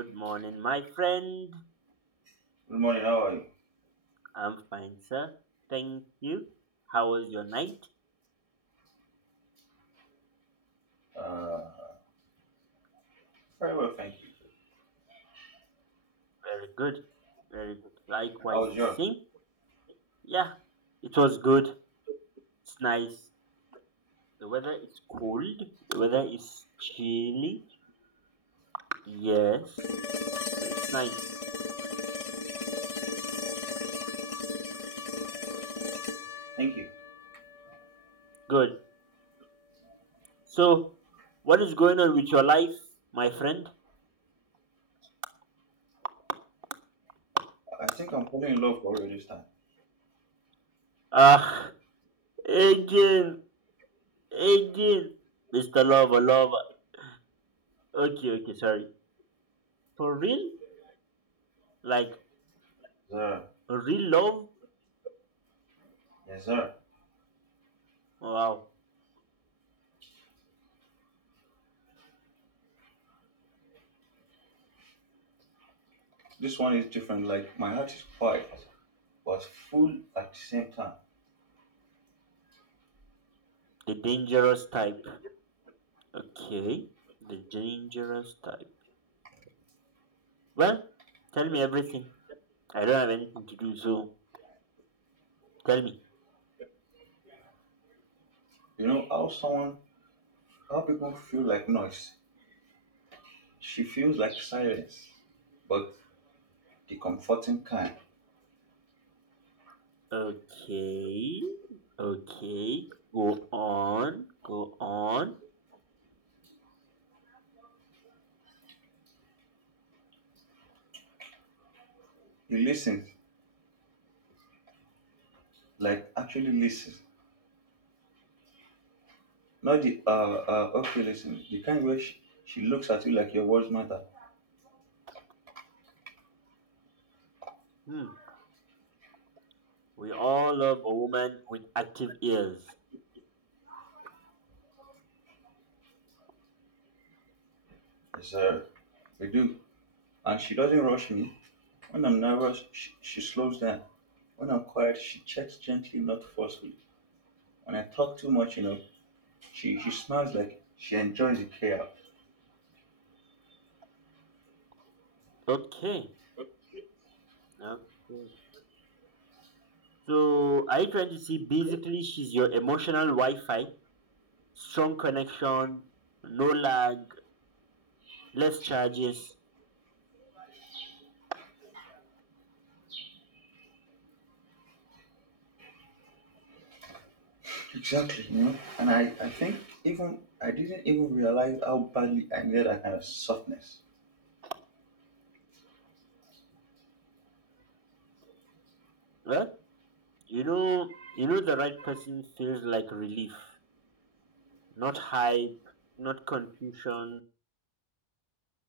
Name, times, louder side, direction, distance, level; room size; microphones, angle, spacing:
voice 1, 0.0-1.6 4.3-5.3 5.7-6.4 6.9-7.7 16.4-17.0 17.5-17.8 18.1-18.6 19.0-19.1 20.3-20.5 21.1-21.7 22.8-23.1 24.4-24.8 25.1-26.4 26.8-27.6 29.1-29.6 30.6-31.1 38.5-38.7 40.5-40.8 41.4-42.7 43.1-43.7 51.1-51.7 52.4-53.3 54.3-55.1 55.5-56.6 57.0-57.2 57.9-58.9 60.0-60.5 61.8-62.1 63.7-64.4 68.2-68.6 83.9-85.2 86.1-86.8 87.2-88.6 90.6-90.8 91.3-92.0 92.7-94.1 95.6-95.9 110.1-111.6 112.0-112.8 113.1-115.3 137.9-138.1 140.0-142.6 165.5-166.1 167.6-167.8 168.1-168.3 170.1-173.7 174.6-175.8 176.2-177.1 178.3-179.3 199.2-199.5 200.3-200.9 201.2-203.5 204.8-205.5 206.0-207.2, right 4 dB, 55° right, 1.7 m, -27 dB
voice 2, 2.7-3.4 11.1-11.9 13.6-14.1 15.4-15.5 18.5-19.0 36.6-36.9 47.8-49.4 63.1-63.4 66.3-66.7 76.4-78.6 79.3-80.9 98.8-99.8 100.7-102.1 103.2-103.3 103.6-105.1 105.7-105.9 106.9-107.9 121.2-121.3 122.5-123.0 125.8-127.0 129.6-132.1 132.5-134.3 138.0-138.1 140.1-140.2 143.7-144.0 148.1-148.6 149.2-149.5 150.2-151.3 151.9-153.8 154.4-156.7 157.7-158.8 159.5-160.5 160.8-161.9 166.4-166.5 166.7-166.8 171.7-171.8 178.1-178.2 178.6-178.7 180.4-180.5 180.7-181.0 181.7-181.9 182.9-183.1 185.6-185.7 186.8-187.0 187.4-193.8 200.9-201.2 201.8-201.9, right 3 dB, 30° right, 1.6 m, -29 dB
sound 1, 29.8-37.8 40.0-40.1, left 4 dB, 35° left, 0.8 m, -36 dB
20.5 x 7.2 x 7.0 m
omnidirectional pair, 1.1 m